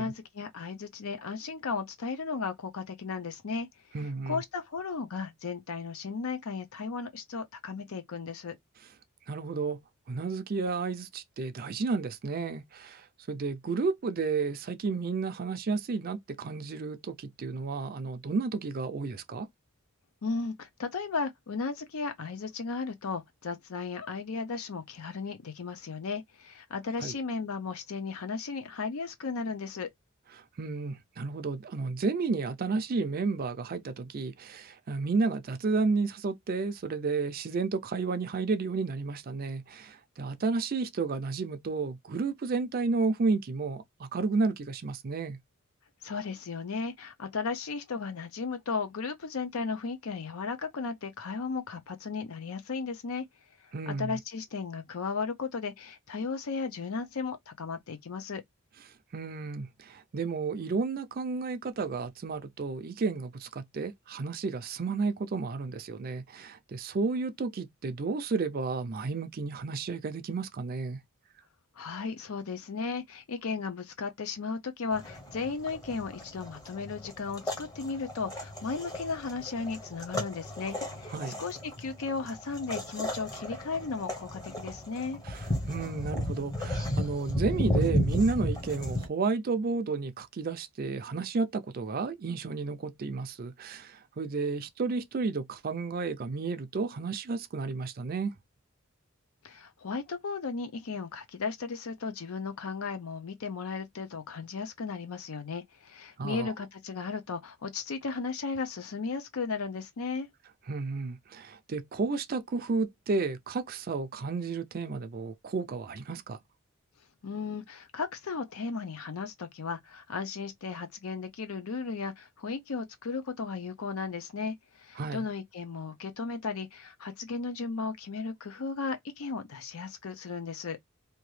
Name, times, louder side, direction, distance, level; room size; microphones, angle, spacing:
voice 1, 0.0-3.7 4.3-8.6 20.2-29.9 46.0-53.3 54.0-58.4 71.8-81.1 81.4-85.2 99.4-110.3 117.2-130.8, left 4 dB, 75° left, 0.6 m, -35 dB
voice 2, 3.9-4.4 9.3-9.8 10.1-19.5 27.0-27.1 30.6-45.4 53.7-54.2 59.1-71.0 81.1-81.3 85.2-98.3 106.2-106.5 110.7-116.4 125.0-125.3, right 4 dB, 45° right, 0.4 m, -32 dB
sound 1, 74.9-89.1, left 1 dB, 15° left, 0.8 m, -34 dB
2.8 x 2.2 x 3.1 m
head